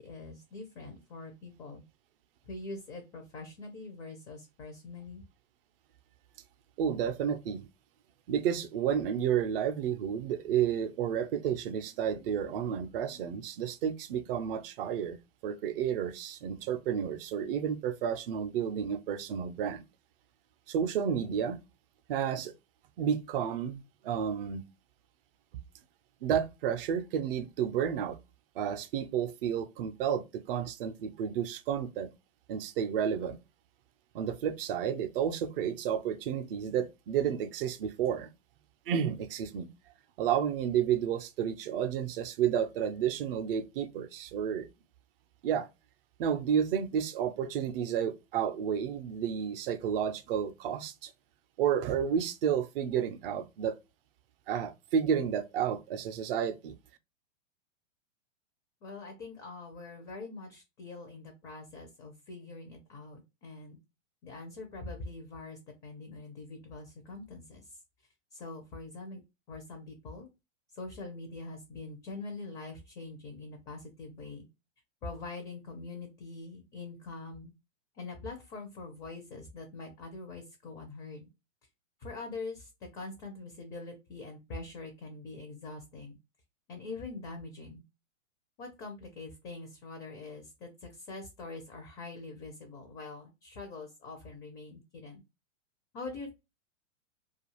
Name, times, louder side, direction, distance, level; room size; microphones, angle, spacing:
voice 1, 0.0-1.8 2.5-5.2 58.8-63.8 64.2-67.8 68.3-69.2 69.5-70.3 70.7-74.5 75.0-77.5 77.9-81.3 82.0-86.2 86.7-87.8 88.6-95.2 95.9-96.4, left 3 dB, 25° left, 0.4 m, -44 dB
voice 2, 6.8-7.7 8.3-15.2 15.4-19.8 20.7-21.6 22.1-22.5 23.0-24.6 25.5-25.6 26.2-28.2 28.6-32.1 32.5-33.4 34.1-38.3 38.9-39.7 40.2-44.7 45.4-45.7 46.2-51.1 51.6-53.8 54.5-56.7, right 8 dB, 50° right, 0.4 m, -31 dB
2.3 x 2.3 x 3.0 m
hypercardioid pair, 115°, 38 cm